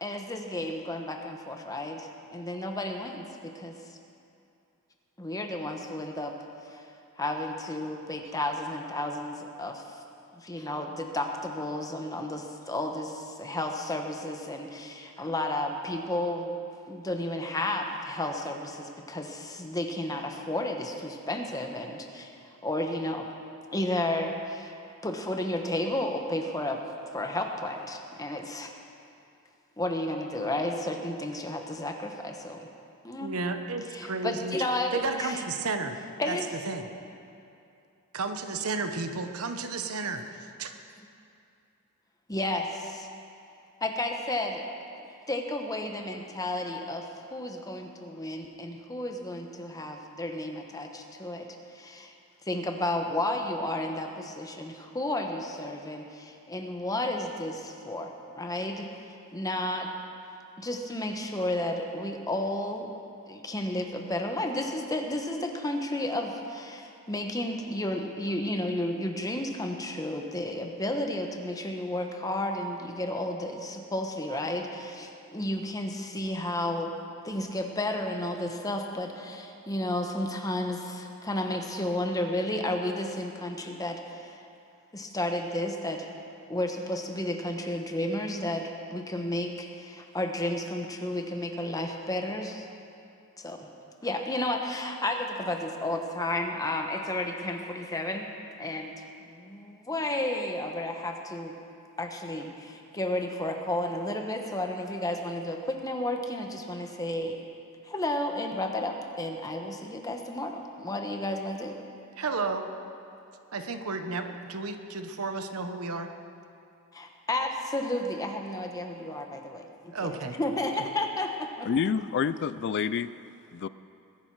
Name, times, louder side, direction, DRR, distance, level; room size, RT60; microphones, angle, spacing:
voice 1, 0.0-3.8 5.2-6.4 6.6-6.9 7.2-10.0 10.3-16.5 16.9-22.3 22.6-23.3 23.7-24.7 25.0-26.8 27.1-28.8 29.8-32.7 33.0-33.4 33.9-35.4 36.2-36.5 42.3-43.1 43.8-44.6 45.3-52.1 52.4-59.9 60.6-62.9 63.3-76.9 77.2-84.5 84.9-86.1 86.5-92.7 93.4-93.7 94.0-98.3 98.6-101.6 102.0-107.4 107.8-111.8 116.9-121.7, left 1 dB, 15° left, 3 dB, 1.1 m, -32 dB
voice 2, 33.2-34.6 34.9-35.9 36.2-36.4 36.7-36.8 38.1-40.7 112.2-112.7 113.5-116.1 119.9-120.3, right 3 dB, 80° right, 7 dB, 1.0 m, -32 dB
voice 3, 121.7-123.1 123.5-123.7, left 6 dB, 55° left, 15 dB, 0.3 m, -28 dB
20.5 x 10.5 x 4.8 m, 2.6 s
head